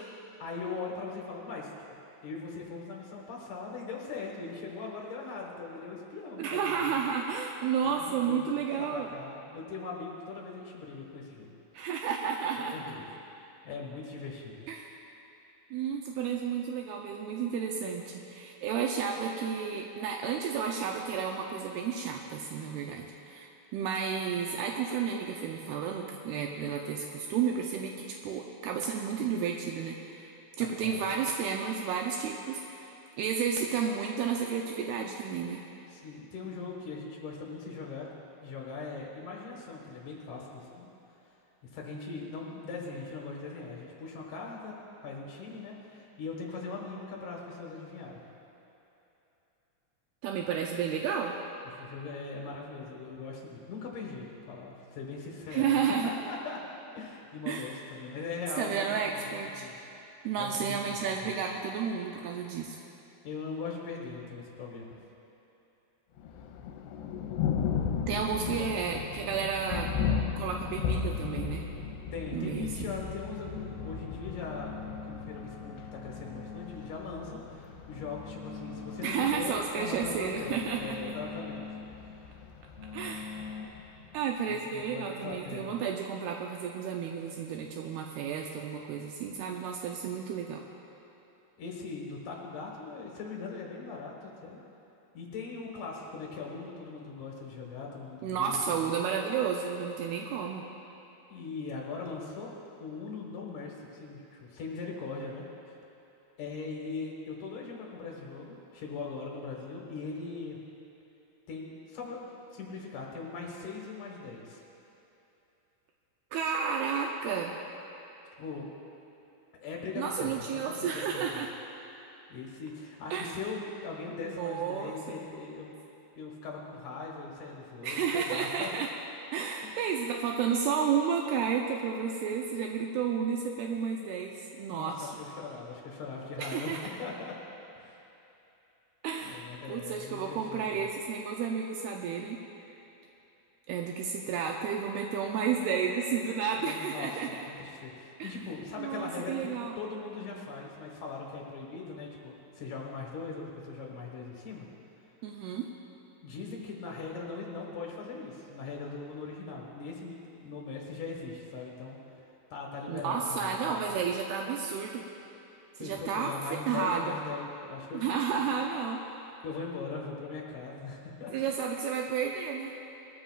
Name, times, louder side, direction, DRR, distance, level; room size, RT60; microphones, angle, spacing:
voice 1, 0.4-1.7 2.2-7.0 7.8-11.5 11.8-11.9 12.6-13.1 13.6-14.7 30.8-31.0 35.9-38.1 38.4-40.9 41.7-48.2 51.8-56.6 56.9-59.8 60.4-61.3 63.2-65.0 68.5-68.7 72.1-74.7 75.0-81.7 84.5-85.8 91.6-94.6 95.1-99.0 101.3-102.5 102.8-105.7 106.4-110.6 111.5-114.6 118.4-118.7 119.5-121.5 122.3-125.7 126.2-128.7 129.6-129.8 134.7-136.7 137.0-137.3 137.8-138.0 139.2-140.9 146.5-147.3 147.6-154.7 156.2-162.0 162.5-163.7 165.8-168.5 169.4-171.5, left 4 dB, 65° left, -2 dB, 2.3 m, -40 dB
voice 2, 6.4-9.1 11.7-12.8 14.7-15.0 15.7-30.3 30.6-32.9 33.2-35.6 50.2-51.4 55.5-56.1 57.5-57.7 58.6-59.7 60.2-62.8 68.1-69.9 70.4-71.6 72.3-72.9 79.0-81.2 82.9-83.4 84.1-90.6 98.2-100.7 116.3-117.5 120.0-121.5 123.1-123.4 124.2-125.2 127.8-128.9 129.3-135.1 136.4-136.8 139.0-142.4 143.7-147.3 148.2-148.3 148.8-149.8 155.2-155.7 162.9-165.0 165.8-166.3 166.7-167.2 167.9-169.0 171.3-172.7, right 7 dB, 85° right, 1 dB, 2.3 m, -32 dB
Thunder, 66.2-84.1, left 6 dB, 80° left, 2.8 m, -36 dB
sound 1, 73.5-83.7, left 5 dB, 50° left, 2.2 m, -44 dB
20.5 x 14.0 x 2.4 m, 3.0 s
omnidirectional pair, 5.2 m